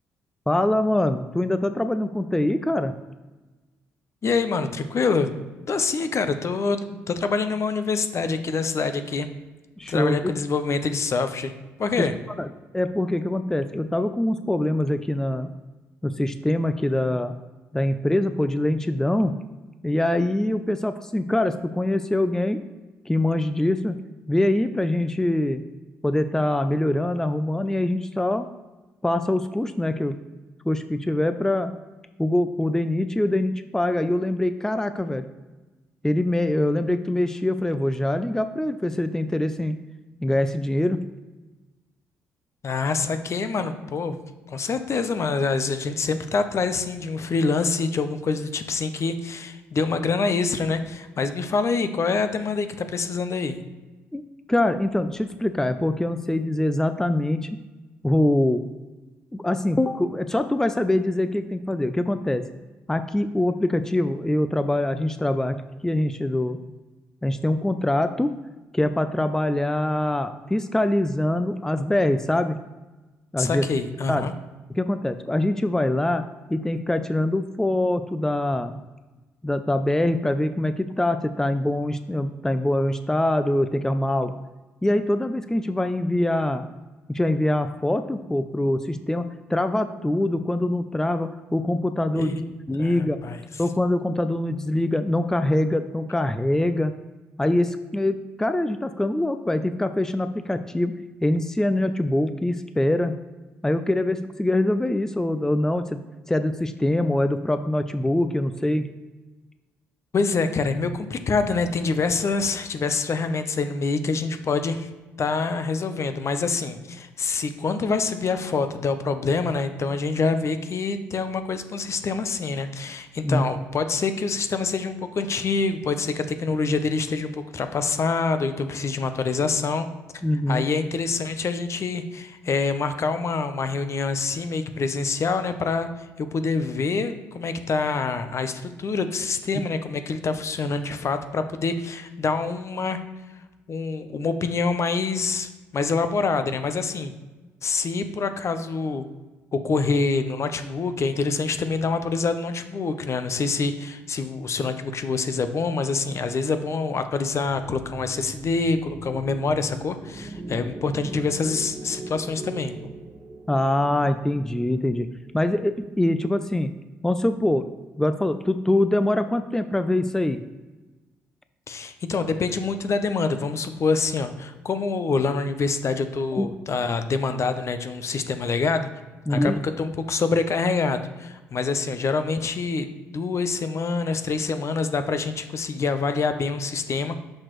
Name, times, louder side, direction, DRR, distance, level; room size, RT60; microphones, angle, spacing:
voice 1, 0.5-2.9 9.8-10.3 12.0-12.1 12.4-12.5 12.7-15.5 16.0-17.3 17.7-19.3 19.8-22.6 23.1-24.0 24.3-25.6 26.0-28.5 29.0-30.2 30.6-31.7 32.2-35.2 36.0-39.8 40.2-41.0 54.1-54.2 54.5-57.6 58.0-58.6 59.3-62.4 62.9-65.6 65.8-66.6 67.2-68.4 68.7-72.6 73.3-73.6 74.1-74.3 74.8-76.2 76.5-78.7 79.4-84.3 84.8-86.7 87.1-92.4 92.7-93.2 93.6-96.9 97.4-100.9 101.2-103.2 103.6-106.0 106.3-108.8 123.2-123.4 130.2-130.6 163.5-165.1 165.3-166.7 167.0-167.6 168.0-170.4 176.3-176.5 179.3-179.6, left 1 dB, 10° left, 10 dB, 0.5 m, -24 dB
voice 2, 4.2-5.3 5.7-9.3 9.9-11.5 11.8-12.1 42.6-44.2 44.5-53.6 73.4-74.3 92.2-92.5 92.8-93.6 110.1-114.9 115.2-129.9 130.5-143.0 143.7-147.1 147.6-149.0 149.5-162.7 171.7-178.9 179.3-182.9 183.1-187.1, left 4 dB, 45° left, 9 dB, 0.8 m, -26 dB
sound 1, 157.3-165.6, right 2 dB, 20° right, 0.7 m, -40 dB
6.5 x 5.8 x 3.1 m, 1.2 s
hypercardioid pair, 50°, 6 cm